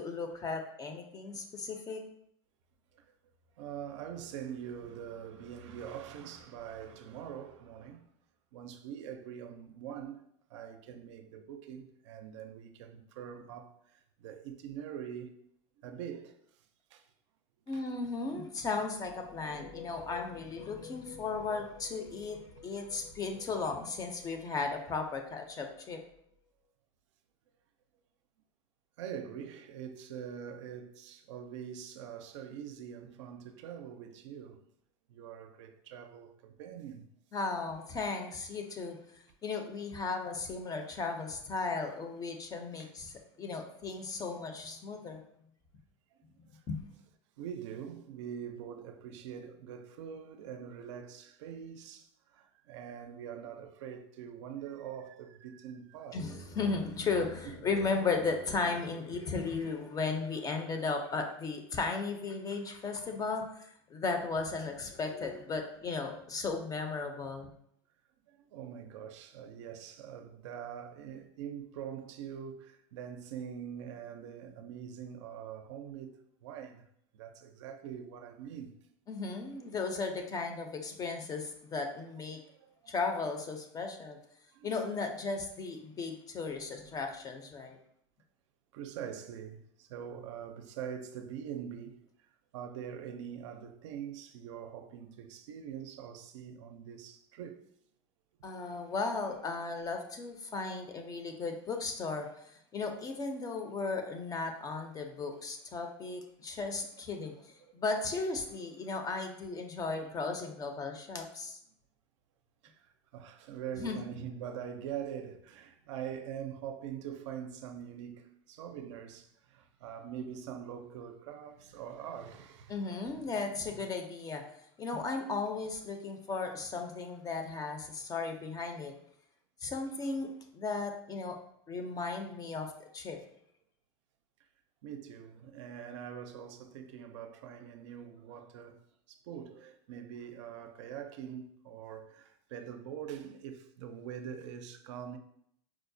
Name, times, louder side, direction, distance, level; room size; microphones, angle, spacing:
voice 1, 0.0-2.0 17.7-26.0 37.3-39.0 39.4-45.2 46.7-46.8 56.1-67.5 79.1-82.4 82.9-84.2 84.6-87.8 98.4-111.6 113.7-114.0 122.7-124.4 124.8-128.9 129.6-131.4 131.7-133.2, left 4 dB, 25° left, 0.4 m, -36 dB
voice 2, 3.6-8.1 8.5-15.4 15.8-17.1 17.7-17.8 29.0-34.7 35.1-37.0 42.8-42.9 46.1-46.2 46.5-46.6 47.4-56.2 68.3-76.9 77.1-78.7 80.0-80.1 82.3-83.1 84.5-84.8 88.7-97.6 105.0-105.1 107.6-107.7 112.6-122.8 123.1-123.2 123.6-124.0 129.6-129.7 134.8-138.8 139.1-145.2, right 8 dB, 80° right, 0.4 m, -44 dB
sound 1, 18.9-26.5, left 7 dB, 90° left, 0.6 m, -53 dB
4.7 x 2.0 x 2.6 m
supercardioid pair, 120°, 15 cm